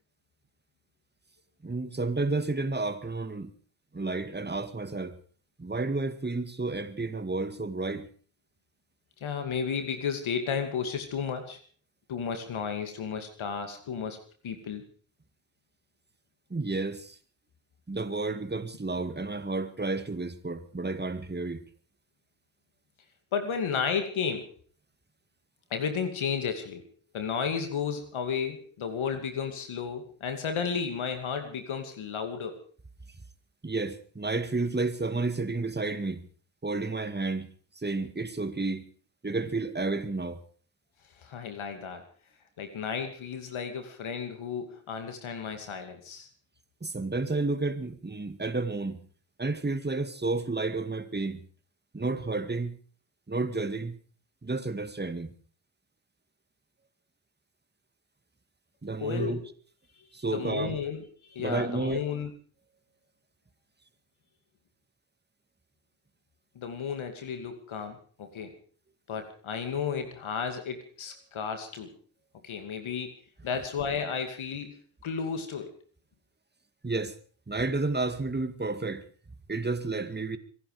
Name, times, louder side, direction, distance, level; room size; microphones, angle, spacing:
voice 1, 1.6-3.5 3.9-5.2 5.6-8.1 16.5-17.2 17.9-21.6 33.6-36.3 36.6-37.5 37.8-38.8 39.2-40.4 46.8-49.0 49.4-51.5 51.9-52.8 53.3-54.0 54.4-55.3 58.8-59.4 60.1-60.8 61.4-62.0 76.8-77.1 77.5-79.0 79.5-80.4, right 3 dB, 20° right, 2.2 m, -31 dB
voice 2, 9.2-11.6 12.1-14.2 14.4-14.8 23.3-24.5 25.7-26.8 27.1-32.6 41.2-42.0 42.6-46.3 59.0-59.5 60.3-62.3 66.5-68.6 69.1-71.9 72.4-73.2 73.4-75.8, left 6 dB, 70° left, 2.6 m, -33 dB
25.5 x 11.5 x 5.0 m
supercardioid pair, 45°, 50 cm